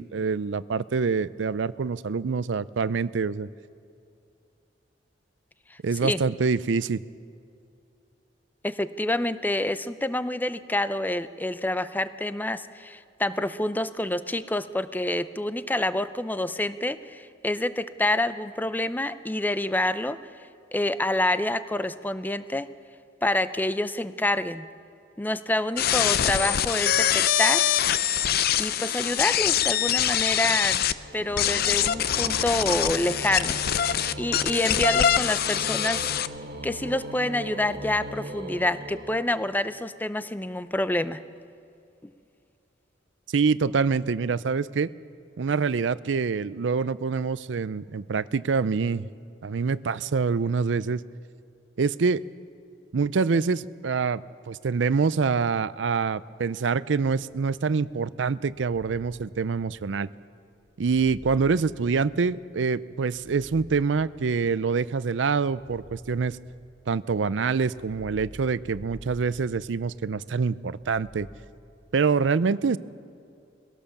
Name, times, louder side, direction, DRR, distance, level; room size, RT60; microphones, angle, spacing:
voice 1, 0.0-3.5 5.8-7.0 43.3-44.9 45.4-49.1 49.4-51.0 51.8-52.2 52.9-60.1 60.8-66.4 66.9-71.3 71.9-72.8, right 5 dB, 75° right, 17 dB, 0.5 m, -25 dB
voice 2, 8.6-20.2 20.7-22.7 23.2-24.7 25.2-27.7 28.6-30.8 31.1-33.6 34.2-36.1 36.6-41.2, left 1 dB, 10° left, 13 dB, 0.5 m, -27 dB
sound 1, 25.8-30.9 31.4-36.3, left 10 dB, 55° left, 0.5 m, -24 dB
sound 2, 28.9-39.8, right 1 dB, 60° right, 1.3 m, -39 dB
sound 3, 60.7-62.5 63.0-64.6 65.4-67.0 67.6-70.1 70.7-71.3, equal, 30° left, 2.6 m, -49 dB
21.5 x 17.0 x 7.1 m, 2.5 s
head